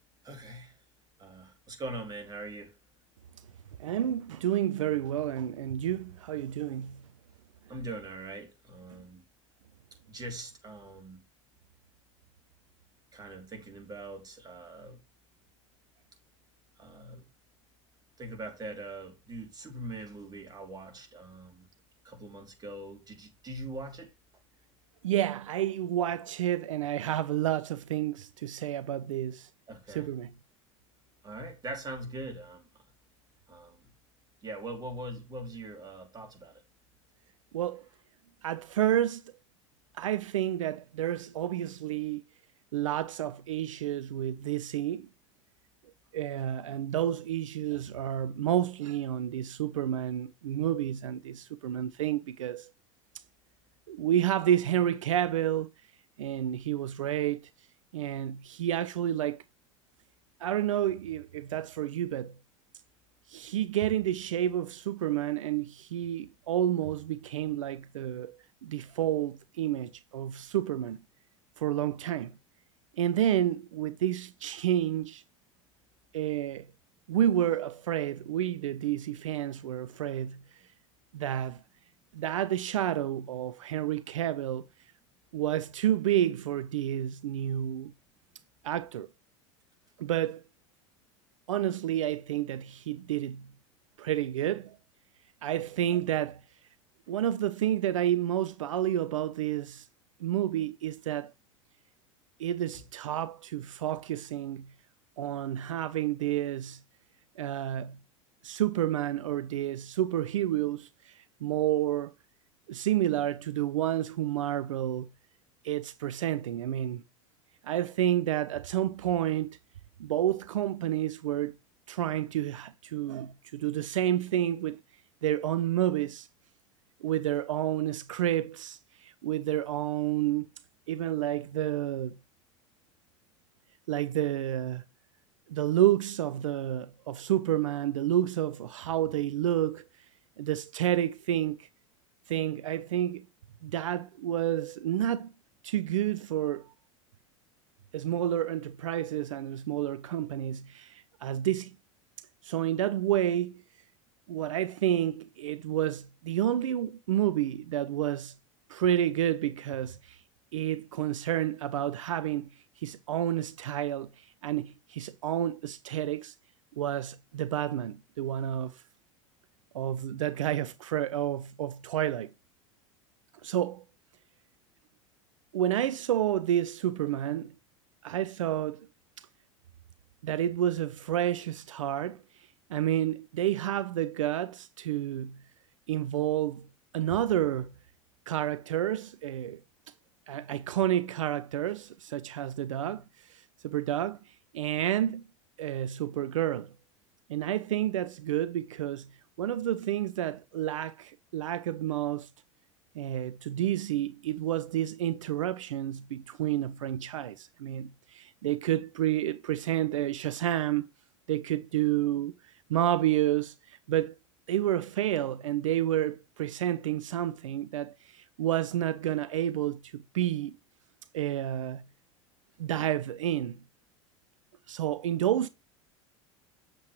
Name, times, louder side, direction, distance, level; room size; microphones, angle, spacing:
voice 1, 0.2-0.8 1.2-2.7 7.7-9.2 10.1-11.2 13.1-15.0 16.8-17.3 18.2-21.7 22.0-24.1 29.7-30.1 31.2-32.7 33.5-33.9 34.4-36.6, right 2 dB, 25° right, 2.8 m, -42 dB
voice 2, 3.8-7.1 25.0-29.5 29.9-30.3 37.5-37.8 38.4-39.2 39.9-42.2 42.7-45.1 46.1-52.7 53.9-55.7 56.2-57.4 57.9-59.4 60.4-62.4 63.3-68.4 68.6-71.0 71.6-72.4 73.0-75.2 76.1-76.7 77.1-80.4 81.1-81.6 82.1-84.7 85.3-87.9 88.6-89.1 90.0-90.4 91.5-93.5 94.0-94.8 95.4-96.4 97.1-99.9 100.2-101.3 102.4-104.7 105.2-106.8 107.4-108.0 108.4-112.1 112.7-115.1 115.6-117.0 117.6-119.6 120.0-121.6 121.9-124.8 125.2-126.3 127.0-130.5 130.9-132.2 133.9-134.8 135.5-139.8 140.4-141.7 142.3-143.3 143.6-145.3 145.6-146.7 147.9-151.8 152.4-153.6 154.3-158.4 158.7-160.2 160.5-166.4 166.8-168.8 169.7-172.3 173.4-173.8 175.5-177.5 178.0-178.9 179.2-179.3 180.2-185.4 185.9-186.7 186.9-187.7 188.3-189.6 190.3-195.2 195.6-196.7 197.3-202.3 203.0-210.9 211.3-212.3 212.7-214.1 214.5-220.6 221.1-221.9 222.6-223.6 224.7-225.5, right 12 dB, 75° right, 0.4 m, -30 dB
7.5 x 7.3 x 3.1 m
figure-of-eight pair, 80°, 17 cm